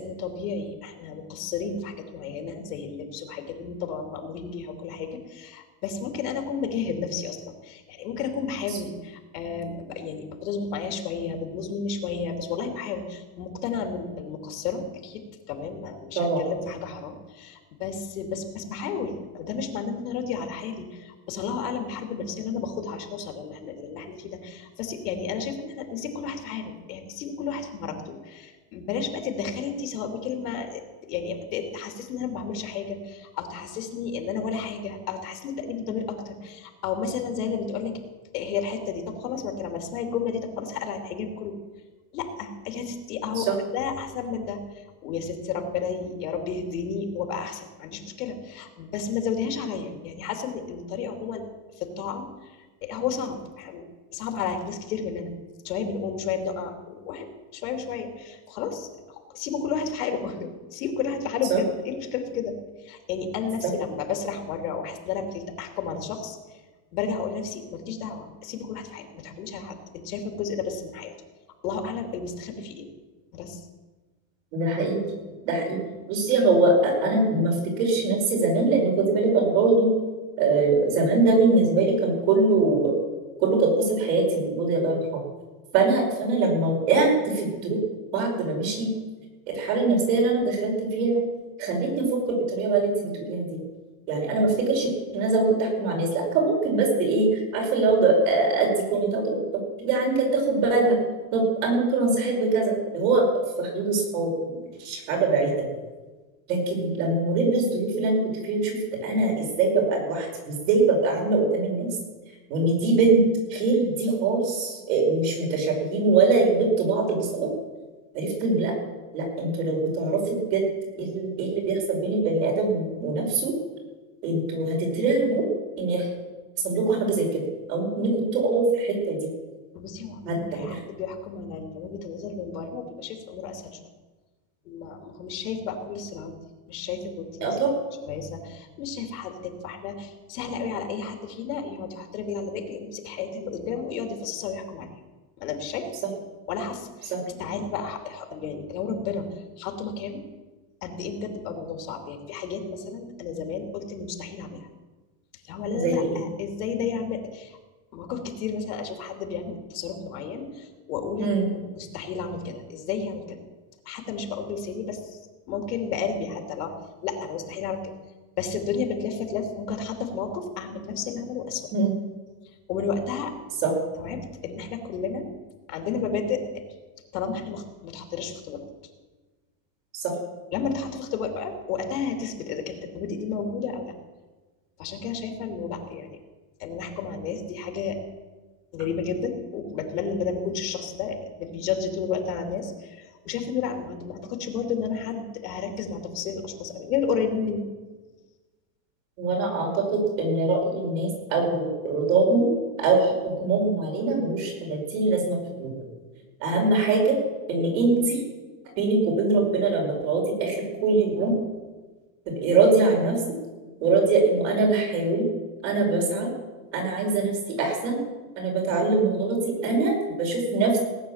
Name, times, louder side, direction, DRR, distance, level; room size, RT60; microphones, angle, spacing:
voice 1, 0.0-15.2 15.5-38.0 38.3-41.5 42.1-43.5 43.7-51.4 51.8-53.8 54.1-55.3 55.6-66.6 66.9-71.1 71.6-72.9 73.3-73.6 129.7-133.8 134.6-136.4 136.7-137.7 138.1-144.9 145.4-145.9 146.5-149.3 149.6-150.2 150.8-154.7 155.3-157.6 157.9-163.4 163.9-165.2 165.5-166.7 167.0-167.9 168.4-171.7 172.7-173.3 174.0-175.3 175.7-176.4 177.1-178.6 180.5-183.9 184.8-186.2 186.6-188.0 188.7-197.6, left 6 dB, 65° left, 4 dB, 2.9 m, -32 dB
voice 2, 74.5-75.0 75.5-79.9 80.4-83.0 83.4-85.0 85.7-87.8 88.1-88.9 89.5-91.2 91.6-93.6 94.1-94.9 95.1-101.0 101.3-103.3 103.6-104.3 104.8-105.7 106.5-111.9 112.5-117.5 118.1-118.7 119.1-120.6 121.0-123.5 124.2-125.5 125.8-126.1 126.6-127.4 127.7-129.3 130.3-130.8 137.4-137.7 147.1-147.2 155.7-156.1 161.2-161.5 171.7-171.9 173.6-173.7 180.0-180.1 199.2-202.5 202.8-205.7 206.4-207.2 207.5-208.2 208.8-211.4 212.3-213.2 213.8-215.3 215.6-216.3 216.7-218.0 218.4-220.8, right 3 dB, 50° right, 0 dB, 5.5 m, -23 dB
18.5 x 9.4 x 7.2 m, 1.3 s
supercardioid pair, 175°, 50 cm